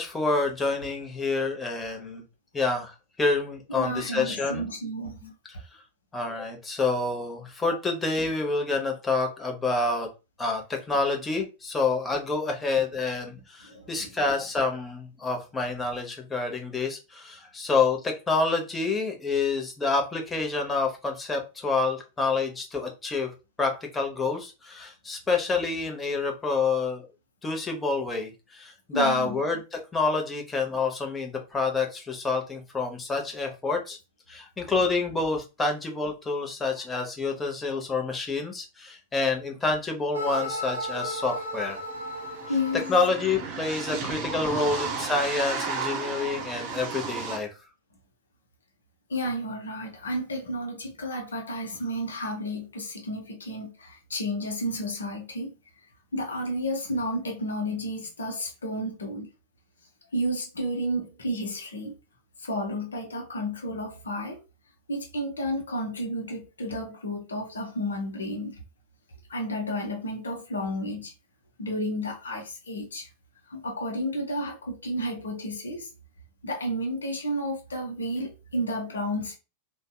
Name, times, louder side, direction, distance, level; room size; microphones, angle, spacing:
voice 1, 0.0-2.2 2.5-4.7 5.2-5.3 6.1-10.1 10.4-27.1 27.4-34.0 34.3-41.8 42.7-47.5, left 3 dB, 15° left, 0.7 m, -28 dB
voice 2, 3.7-5.2 13.6-14.1 28.9-29.4 42.5-42.9 49.1-55.5 56.1-59.3 60.1-61.9 62.4-64.4 64.9-68.6 69.3-71.1 71.6-73.1 73.5-75.9 76.4-79.4, equal, 70° left, 0.6 m, -31 dB
sound 1, 40.1-44.1, left 1 dB, 85° right, 0.6 m, -35 dB
sound 2, 40.9-41.0 41.1-47.4, right 5 dB, 40° right, 0.6 m, -34 dB
2.6 x 2.1 x 2.2 m
figure-of-eight pair, 90°, 0 cm